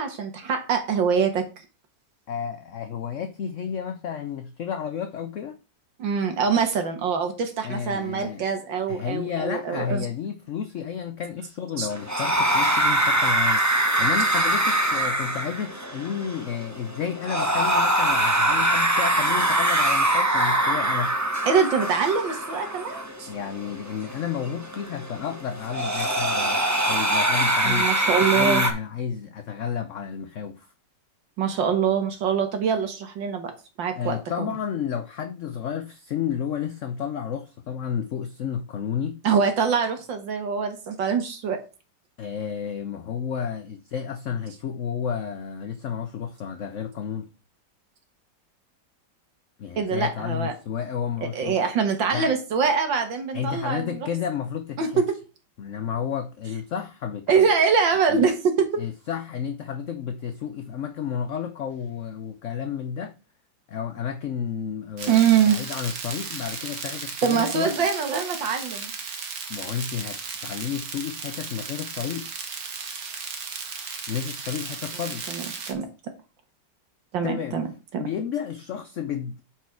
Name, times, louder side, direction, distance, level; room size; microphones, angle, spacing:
voice 1, 0.0-1.5 6.0-10.1 11.8-11.9 21.5-23.3 27.7-28.6 31.4-33.5 33.8-34.5 39.2-41.6 49.8-50.5 51.2-54.1 54.8-55.2 57.3-58.7 65.1-65.6 67.2-68.9 75.3-75.9 77.1-77.7 77.9-78.0, right 6 dB, 80° right, 2.2 m, -24 dB
voice 2, 2.3-5.6 7.6-8.5 8.9-21.2 23.3-26.6 26.9-27.9 28.2-30.7 34.0-39.2 42.2-47.3 49.6-51.6 52.1-52.3 53.3-55.0 55.6-57.5 58.1-58.3 58.8-63.2 63.7-67.9 69.5-72.3 74.1-75.2 77.2-77.6 78.0-79.4, left 8 dB, 60° left, 0.8 m, -31 dB
sound 1, 11.9-28.7, right 1 dB, 10° right, 1.0 m, -24 dB
sound 2, 65.0-75.7, right 5 dB, 55° right, 1.7 m, -35 dB
8.6 x 4.5 x 4.6 m
omnidirectional pair, 2.0 m